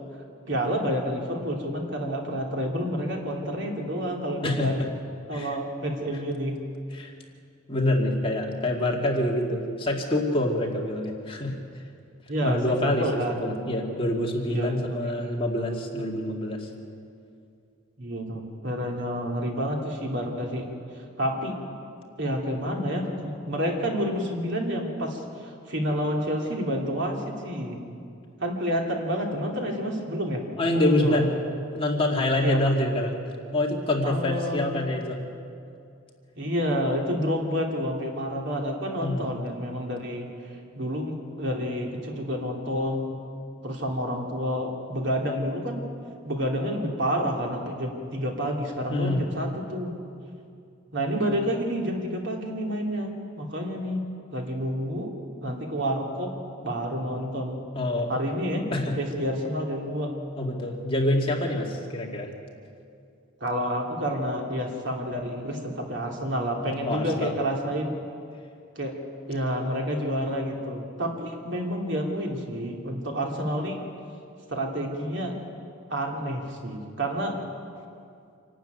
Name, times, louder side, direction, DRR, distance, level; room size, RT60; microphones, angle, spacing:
voice 1, 0.5-4.8 5.3-6.6 12.3-12.7 13.0-13.3 14.5-15.3 18.0-20.7 21.2-21.5 22.2-27.8 28.4-30.4 30.7-31.2 32.4-32.6 34.0-34.9 36.4-40.3 40.7-43.1 43.6-45.8 46.2-49.9 50.9-54.0 54.3-55.1 55.4-56.3 56.6-57.6 58.1-58.6 58.9-60.1 63.4-67.9 68.7-68.9 69.3-73.8 74.5-75.4 75.9-77.4, equal, 60° right, 1 dB, 3.0 m, -29 dB
voice 2, 4.4-4.9 5.3-5.6 6.9-7.1 7.7-11.6 12.4-16.7 30.6-31.3 31.7-33.2 33.5-35.2 39.0-39.3 48.9-49.2 57.7-58.1 58.7-59.0 60.4-62.3 66.9-67.3, left 1 dB, 25° left, 0 dB, 2.2 m, -26 dB
26.0 x 12.0 x 9.4 m, 2.4 s
head